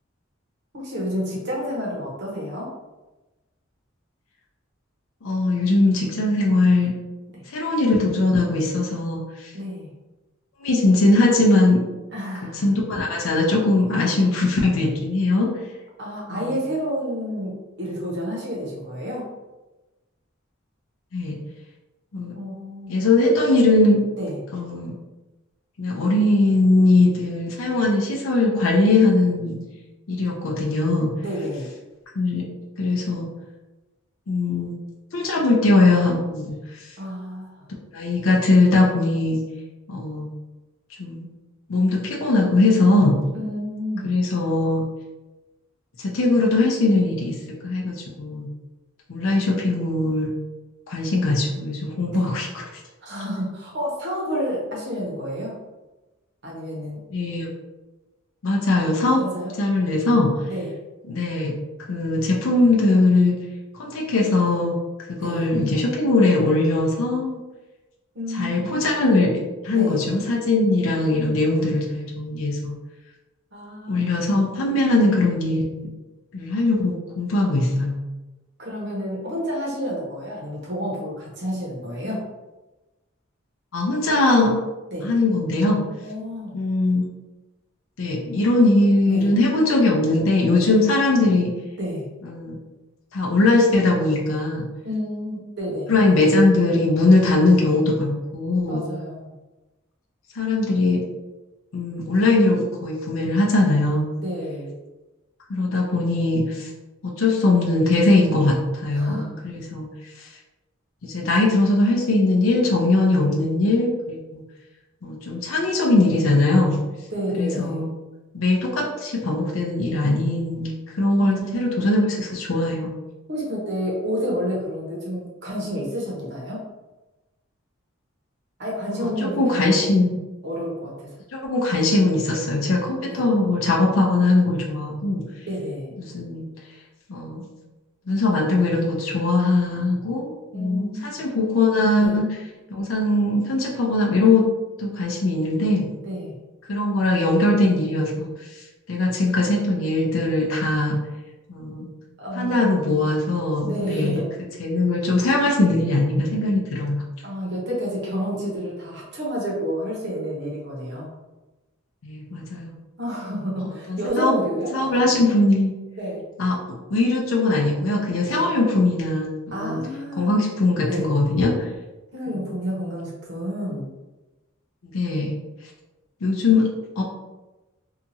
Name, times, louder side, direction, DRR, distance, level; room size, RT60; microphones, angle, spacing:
voice 1, 0.7-2.7 7.3-7.4 9.5-9.9 12.1-12.7 16.0-17.5 17.8-19.2 22.3-23.0 24.2-24.4 31.2-31.7 37.0-37.7 43.3-44.1 52.1-52.3 53.0-55.6 56.4-57.0 59.2-59.5 60.5-60.8 65.2-65.4 68.1-68.7 69.7-70.0 73.5-74.1 74.9-75.1 78.6-82.3 84.9-85.1 86.0-86.6 89.0-89.3 91.8-92.1 94.8-95.9 98.6-99.3 104.2-104.7 108.9-109.3 117.1-117.8 121.2-122.0 123.3-126.6 128.6-129.8 130.4-131.1 133.1-133.2 135.5-135.9 140.5-141.1 142.0-142.2 146.0-146.3 152.2-152.9 153.6-154.3 157.2-161.1 163.0-165.2 166.0-166.2 168.2-168.5 169.5-170.3 170.8-171.1 172.1-173.9, equal, 60° right, -4 dB, 0.9 m, -30 dB
voice 2, 5.2-6.9 7.5-9.5 10.6-11.8 12.6-15.5 16.3-16.6 21.1-21.4 22.1-22.3 22.9-24.0 24.5-24.9 25.8-29.6 30.1-31.1 32.2-32.4 32.8-33.3 34.3-34.8 35.1-36.9 37.9-39.4 39.9-40.3 41.0-41.3 41.7-43.2 44.0-44.8 46.0-47.4 47.6-48.5 49.1-50.3 50.9-52.5 57.1-57.5 58.4-59.2 59.6-60.3 61.1-61.6 61.9-63.4 63.8-64.8 65.1-67.4 68.3-69.4 69.6-72.7 73.9-75.9 76.3-78.0 83.7-84.5 85.0-85.8 86.5-87.0 88.0-91.5 92.2-92.6 93.1-94.6 95.9-98.9 100.4-101.0 101.7-104.1 105.5-106.7 107.0-109.9 110.2-110.3 111.0-114.4 115.0-116.8 117.3-117.9 118.3-122.9 129.0-130.2 131.3-135.2 136.0-136.5 137.1-137.4 138.1-142.2 142.7-144.5 144.8-145.9 146.7-148.3 148.9-151.0 151.5-151.9 152.4-154.2 154.6-157.0 162.0-162.7 163.6-164.3 164.7-165.7 166.4-166.6 166.9-169.8 170.2-171.7 172.3-172.4 174.9-175.3 176.2-176.6 177.0-177.1, left 2 dB, 85° left, -1 dB, 0.5 m, -20 dB
2.8 x 2.4 x 2.7 m, 1.1 s
head